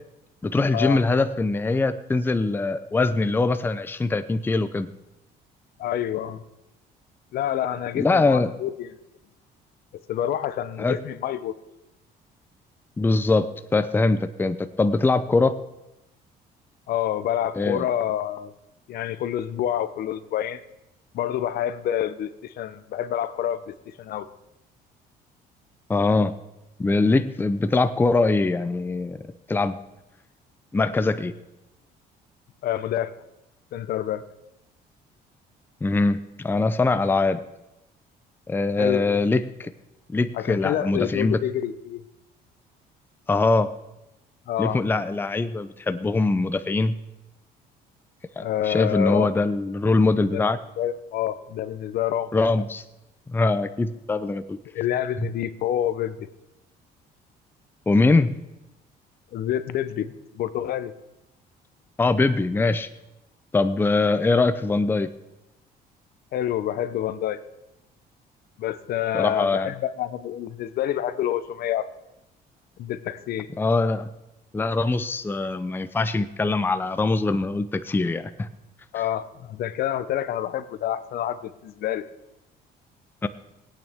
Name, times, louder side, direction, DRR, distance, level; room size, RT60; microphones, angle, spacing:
voice 1, 0.4-4.9 7.9-8.5 10.8-11.0 13.0-15.5 17.5-17.9 25.9-26.3 26.8-29.2 29.5-29.8 30.7-31.3 35.8-37.4 38.5-39.7 40.1-41.4 43.3-43.7 44.6-46.9 48.4-50.6 52.3-52.8 53.3-54.6 55.2-55.3 57.9-58.3 62.0-62.9 63.5-65.1 69.1-69.7 73.6-74.1 74.5-78.5 83.2-83.3, left 3 dB, 10° left, 11 dB, 0.5 m, -22 dB
voice 2, 5.8-6.4 7.3-8.9 10.1-11.5 16.9-18.5 18.9-20.6 21.1-24.3 32.6-33.1 33.7-34.2 38.8-39.2 40.3-42.0 44.5-44.8 48.4-49.4 50.3-50.5 50.8-52.3 54.7-56.3 59.3-60.9 66.3-67.4 68.6-71.9 72.8-73.5 78.9-82.0, left 11 dB, 65° left, 14 dB, 0.7 m, -27 dB
20.0 x 8.9 x 3.5 m, 0.93 s
cardioid pair, 110°, 17 cm